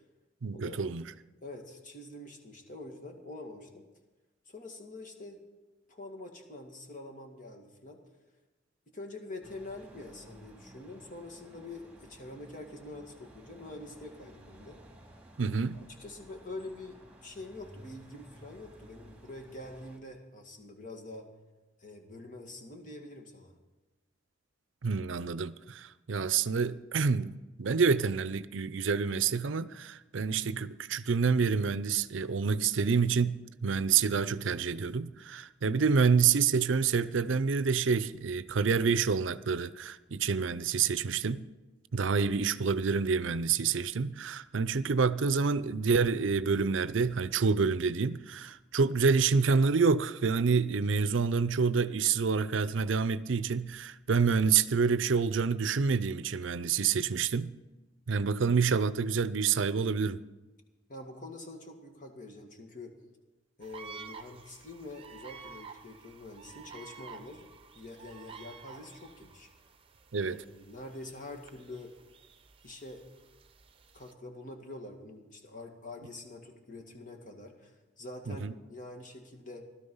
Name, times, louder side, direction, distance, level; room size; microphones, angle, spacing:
voice 1, 0.4-1.0 15.4-15.8 24.8-41.4 41.9-57.5 58.1-60.2 70.1-70.4 78.3-78.5, right 5 dB, 80° right, 0.6 m, -28 dB
voice 2, 1.4-3.9 4.5-5.4 5.9-8.0 8.9-14.8 15.7-21.3 21.8-23.5 60.9-63.0 63.6-67.5 67.7-69.5 70.2-71.9 72.6-73.0 73.9-79.6, left 2 dB, 45° left, 2.0 m, -46 dB
sound 1, 9.4-20.0, right 1 dB, 10° right, 2.2 m, -55 dB
sound 2, 63.6-74.1, right 6 dB, 30° right, 0.8 m, -51 dB
16.5 x 12.5 x 5.6 m
head